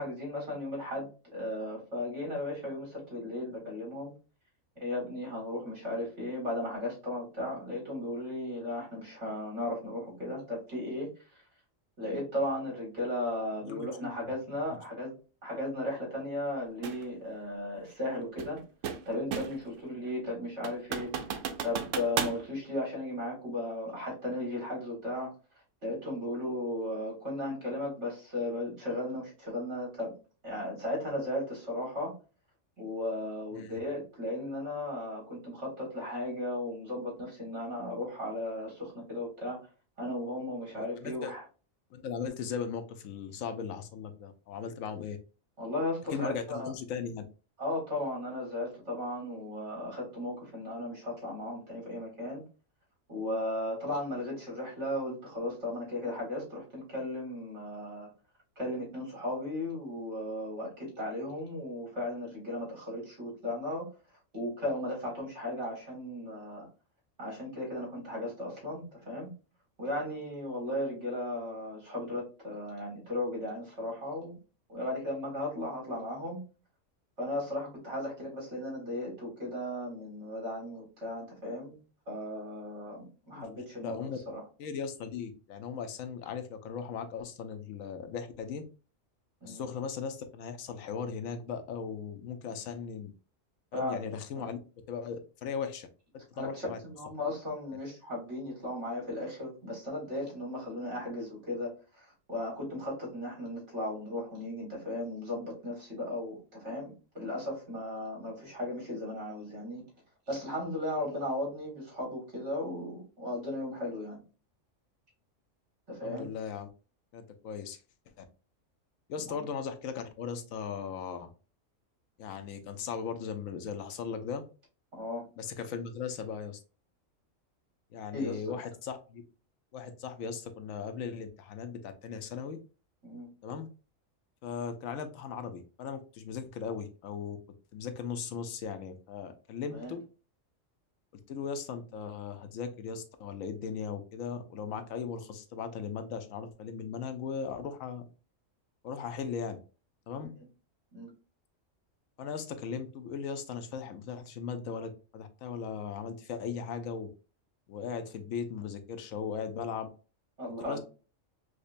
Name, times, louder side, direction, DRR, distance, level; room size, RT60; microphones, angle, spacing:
voice 1, 0.0-4.1 4.8-11.1 12.0-15.1 15.4-18.6 19.1-21.1 21.6-25.3 25.8-30.1 30.4-32.1 32.8-39.6 40.0-41.4 45.6-46.7 47.6-52.4 53.1-58.1 58.6-63.9 64.3-66.7 67.2-69.3 69.8-74.4 74.7-76.4 77.2-81.8 82.1-84.0 84.3-84.4 89.4-89.7 93.7-94.5 96.3-109.8 110.3-114.2 115.9-116.3 119.3-119.5 124.9-125.3 128.1-128.5 133.0-133.3 139.7-139.9 150.4-150.5 150.9-151.1 160.4-160.8, left 1 dB, 60° right, -3 dB, 2.1 m, -36 dB
voice 2, 13.6-14.1 33.5-33.7 40.8-41.3 41.9-45.2 46.1-47.2 83.3-84.2 84.6-88.6 89.4-93.1 93.7-94.6 94.9-95.9 96.4-96.8 116.0-116.7 117.1-117.8 118.2-118.3 119.1-121.3 122.2-124.4 125.4-126.6 127.9-129.2 129.7-132.6 133.4-133.7 134.4-137.4 137.7-140.0 141.3-148.0 148.8-149.6 150.1-150.3 152.2-157.1 157.7-159.9 160.7-160.8, left 6 dB, 90° left, 8 dB, 1.0 m, -38 dB
sound 1, 16.8-17.0 18.4-19.7 20.1-20.2 20.6-22.4, right 7 dB, 75° right, 0.9 m, -34 dB
5.0 x 2.1 x 2.5 m, 0.35 s
omnidirectional pair, 1.4 m